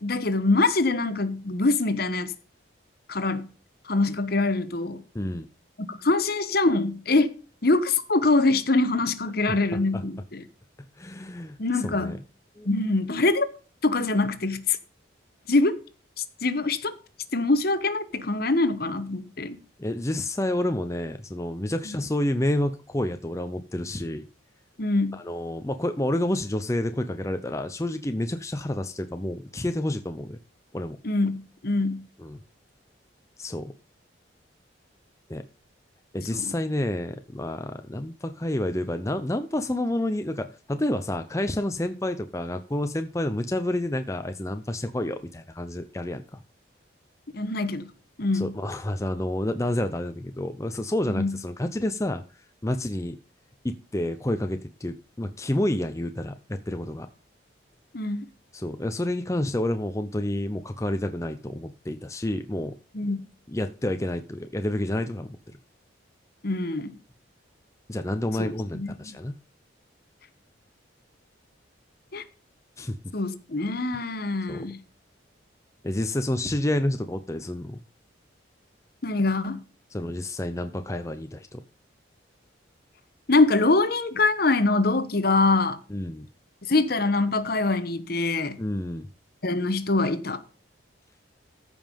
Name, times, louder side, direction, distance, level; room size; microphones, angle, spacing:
voice 1, 0.0-2.3 3.1-3.5 3.8-5.0 5.9-7.3 7.6-10.4 11.6-12.2 12.6-13.5 13.8-14.8 15.5-15.8 16.4-16.9 17.3-19.6 21.8-22.0 24.8-25.2 31.0-32.1 36.3-36.5 47.3-47.9 48.2-48.5 51.1-51.4 57.9-58.3 62.9-63.2 66.4-66.9 68.4-69.2 72.1-72.2 73.1-74.8 79.0-79.6 83.3-85.8 86.7-88.6 89.4-90.4, left 3 dB, 50° left, 1.1 m, -24 dB
voice 2, 5.1-5.5 11.0-11.6 11.8-12.2 12.6-12.7 19.8-24.3 25.2-30.4 30.7-31.0 32.2-32.4 33.4-33.7 35.3-35.4 36.1-46.4 48.3-52.2 52.6-53.2 53.6-57.1 58.5-62.7 63.5-65.6 67.9-69.3 72.8-73.0 74.5-74.6 75.8-77.8 79.9-81.6 85.9-86.3 88.6-89.1, left 1 dB, 15° left, 0.6 m, -29 dB
14.0 x 5.5 x 5.2 m
head